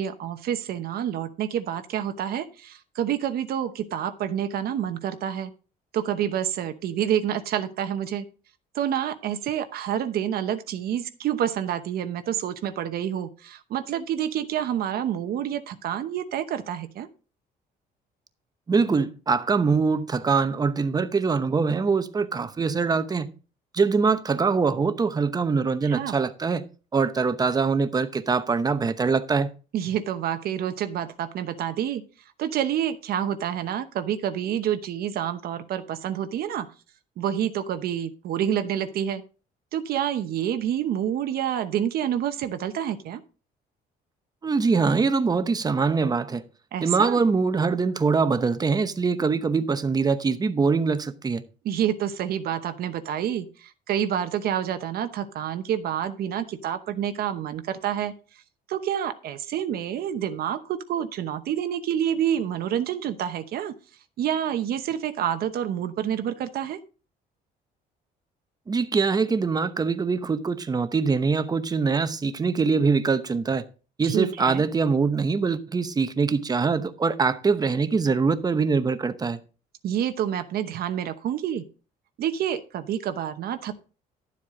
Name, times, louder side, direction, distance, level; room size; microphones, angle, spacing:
voice 1, 0.0-5.5 5.9-8.2 8.7-17.1 25.8-26.2 29.7-32.0 32.4-36.7 37.2-39.2 39.7-43.2 46.7-47.2 51.6-58.1 58.7-63.7 64.2-66.8 74.0-74.7 79.8-81.6 82.2-83.7, right 10 dB, 65° right, 1.0 m, -28 dB
voice 2, 18.7-23.3 23.7-26.6 26.9-29.5 44.4-46.4 46.8-51.4 68.7-73.6 74.0-79.4, right 4 dB, 25° right, 0.8 m, -23 dB
11.5 x 7.6 x 3.7 m
cardioid pair, 110°, 17 cm